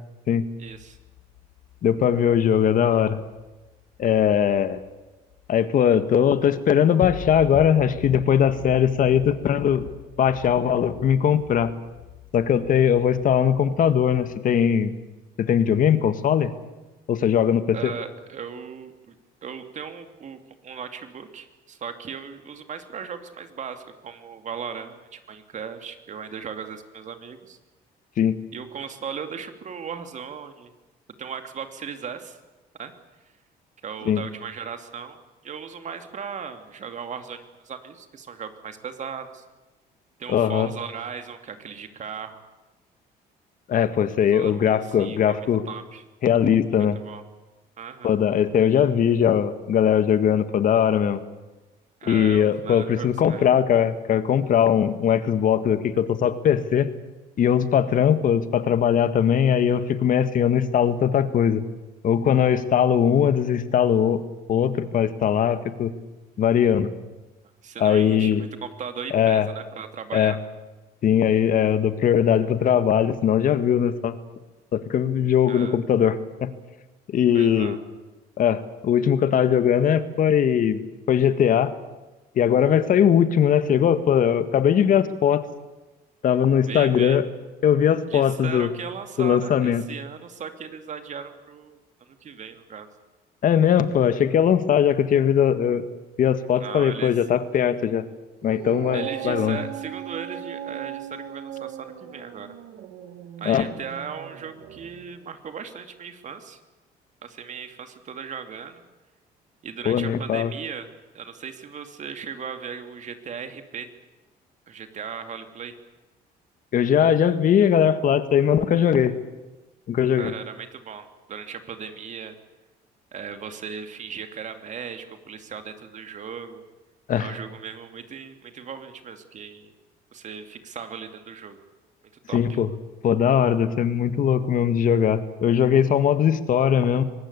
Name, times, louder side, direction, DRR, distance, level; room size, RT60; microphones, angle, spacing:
voice 1, 0.6-1.0 17.7-19.2 19.4-27.6 28.5-30.7 31.2-32.4 32.8-32.9 33.8-39.4 40.2-42.4 44.3-46.0 47.0-47.2 47.8-48.1 52.0-53.5 67.6-70.4 75.5-75.8 77.3-77.8 86.7-87.2 88.1-92.9 96.5-97.1 98.9-102.5 103.4-106.6 107.2-108.8 109.6-110.9 111.1-113.9 114.7-115.7 120.2-122.4 123.1-126.6 127.2-129.7 130.1-131.6 132.3-132.6, right 6 dB, 45° right, 7 dB, 2.6 m, -37 dB
sound 1, 0.7-6.1 6.4-6.6 7.0-14.4, left 12 dB, 70° left, 1.6 m, -41 dB
voice 2, 1.8-3.2 4.0-4.8 5.5-9.9 10.2-11.7 12.3-14.9 15.4-16.5 17.1-17.9 28.2-28.4 34.0-34.2 40.3-40.7 43.7-45.6 46.2-47.0 48.0-51.2 52.0-56.9 57.4-61.6 62.0-64.2 64.5-65.9 66.4-66.9 67.8-68.4 69.1-69.5 70.1-70.3 71.0-74.2 74.7-76.5 77.1-77.7 78.4-80.8 81.1-81.7 82.3-85.4 86.2-87.2 87.6-88.7 89.2-89.8 93.4-95.8 96.2-98.0 98.4-99.6 103.4-103.7 109.8-110.5 116.7-119.2 119.9-120.3 127.1-127.3 132.3-132.7 133.0-137.0, left 8 dB, 55° left, 12 dB, 1.7 m, -20 dB
Dog, 98.4-105.1, right 11 dB, 80° right, 2.1 m, -37 dB
24.5 x 19.5 x 8.3 m, 1.1 s
cardioid pair, 110°, 17 cm